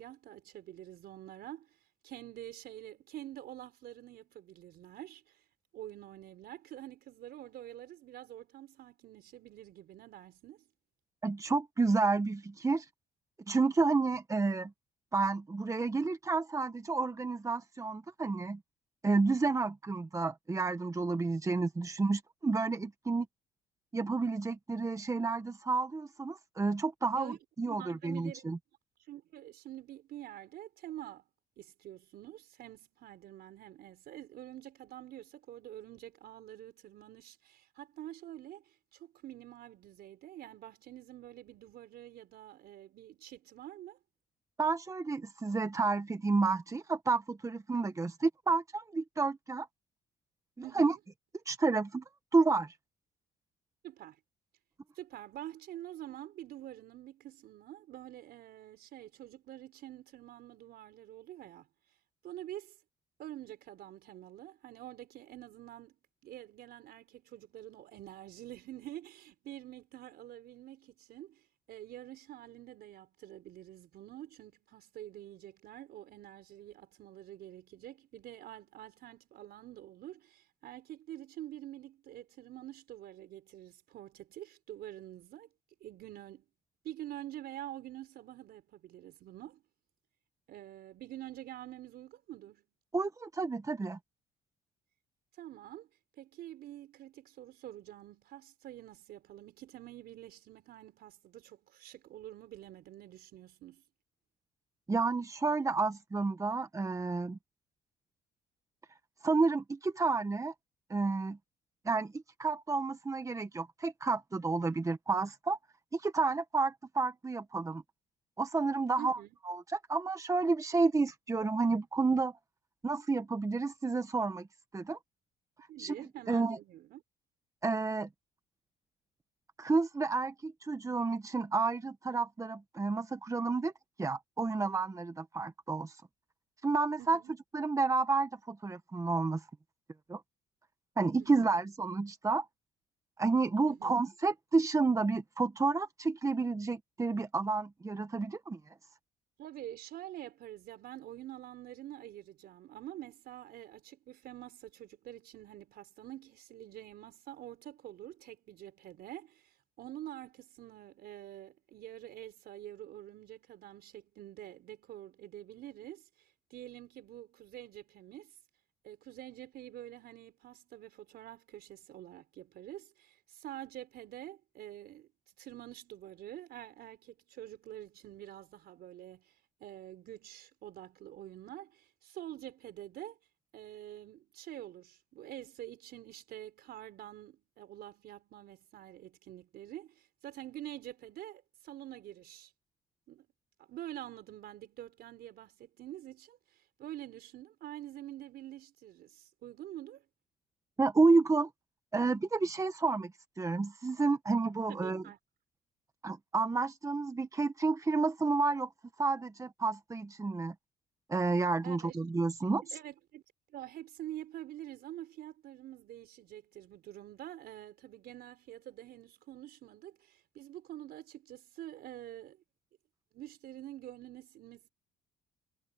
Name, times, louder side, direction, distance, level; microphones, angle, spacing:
voice 1, 0.0-1.7 2.0-5.4 5.7-10.6 27.2-27.4 27.7-28.5 29.1-31.2 31.6-38.6 38.9-44.0 50.6-51.0 53.8-54.2 54.9-61.7 62.2-62.7 63.2-66.0 66.2-71.4 71.7-85.5 85.8-86.4 86.8-89.6 90.5-92.6 95.4-95.9 96.2-103.8 119.0-119.3 125.7-127.0 137.0-137.3 141.2-141.6 143.7-144.0 149.4-166.1 166.5-168.3 168.8-175.1 175.4-179.3 179.6-183.2 183.5-192.5 193.1-193.2 193.6-196.4 196.8-200.0 204.7-205.2 211.6-212.0 212.7-213.2 213.5-222.4 223.1-224.7, right 13 dB, 70° right, 4.6 m, -47 dB
voice 2, 11.2-12.8 13.5-14.7 15.1-18.6 19.0-23.3 23.9-28.6 44.6-49.7 50.7-51.0 51.4-52.0 52.3-52.7 92.9-94.0 104.9-107.4 109.2-110.5 110.9-111.4 111.8-115.6 115.9-117.8 118.4-119.2 119.4-122.4 122.8-124.5 124.7-125.0 125.8-125.9 126.3-126.6 127.6-128.1 129.6-133.7 134.0-135.9 136.6-137.2 137.5-139.4 140.1-140.2 141.0-142.5 143.2-148.6 200.8-201.5 201.9-203.1 203.4-205.0 206.0-208.7 209.0-210.5 211.1-212.6, right 3 dB, 20° right, 1.5 m, -30 dB
cardioid pair, 110°, 17 cm